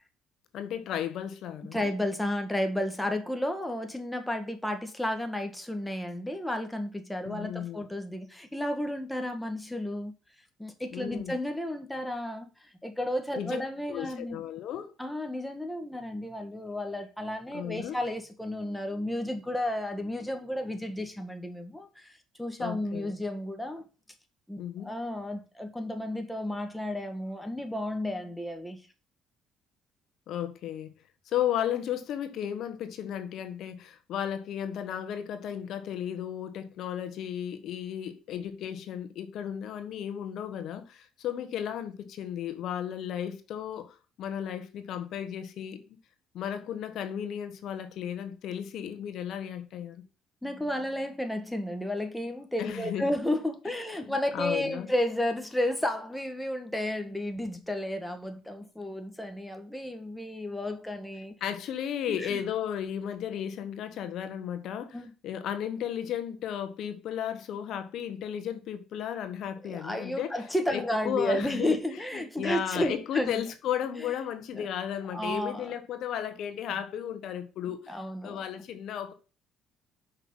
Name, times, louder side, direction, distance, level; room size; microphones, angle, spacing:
voice 1, 0.5-1.9 7.2-7.9 10.9-11.3 13.3-13.6 13.9-14.9 17.5-18.0 22.6-23.1 24.6-24.9 30.3-30.9 31.3-45.8 46.3-50.0 52.6-53.0 54.3-54.9 61.4-70.3 70.7-78.0 78.2-79.1, left 9 dB, 70° left, 1.3 m, -34 dB
voice 2, 1.7-10.1 10.6-14.4 15.0-23.8 24.5-28.8 50.4-61.3 62.1-62.4 64.9-65.1 69.6-73.4 74.0-74.1 74.5-74.7 75.1-75.7 77.9-78.4, left 1 dB, 5° left, 1.6 m, -32 dB
5.9 x 5.7 x 5.5 m
cardioid pair, 85°, 0 cm